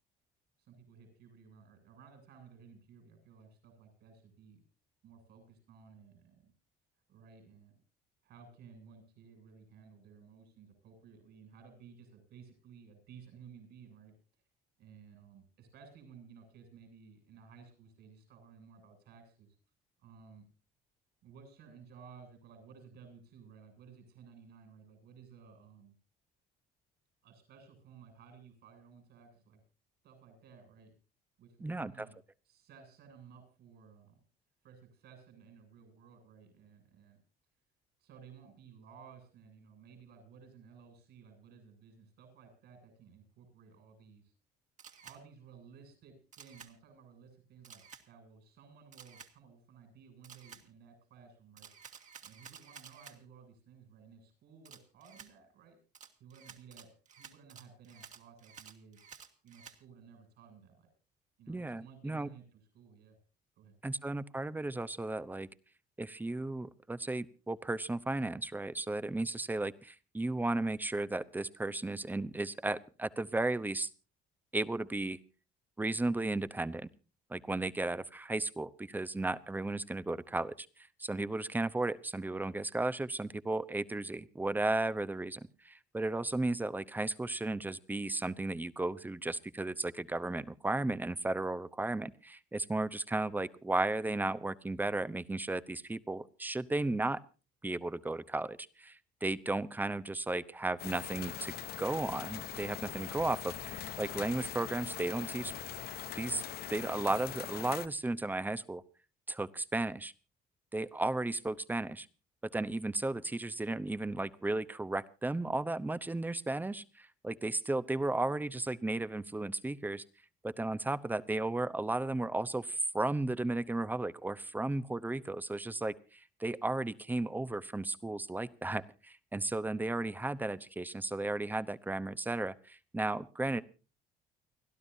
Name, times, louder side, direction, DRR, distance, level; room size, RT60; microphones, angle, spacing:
voice 1, 0.6-4.6 5.0-6.5 7.1-7.8 8.2-14.1 14.8-19.5 20.0-20.5 21.2-26.0 27.2-29.6 30.0-30.9 31.4-32.2 32.4-34.2 34.6-37.2 38.0-44.3 45.0-51.7 52.2-55.8 56.2-59.0 59.4-60.9 61.4-63.2 63.6-63.9, right 6 dB, 75° right, 7 dB, 7.6 m, -56 dB
voice 2, 31.6-32.1 61.5-62.3 63.8-65.5 66.0-73.9 74.5-75.2 75.8-76.9 77.3-80.7 81.0-85.4 85.6-97.2 97.6-105.5 106.1-106.4 106.7-108.8 109.3-110.1 110.7-112.1 112.5-120.0 120.4-133.6, right 2 dB, 10° right, 14 dB, 0.8 m, -34 dB
Camera, 44.8-45.2 46.3-46.7 47.6-48.0 48.9-49.3 50.2-50.6 51.6-53.2 54.6-55.3 55.9-59.8, right 7 dB, 45° right, 2.0 m, -53 dB
sound 1, 100.8-107.9, left 12 dB, 65° left, 0.9 m, -42 dB
30.0 x 12.0 x 2.7 m, 0.33 s
cardioid pair, 110°, 17 cm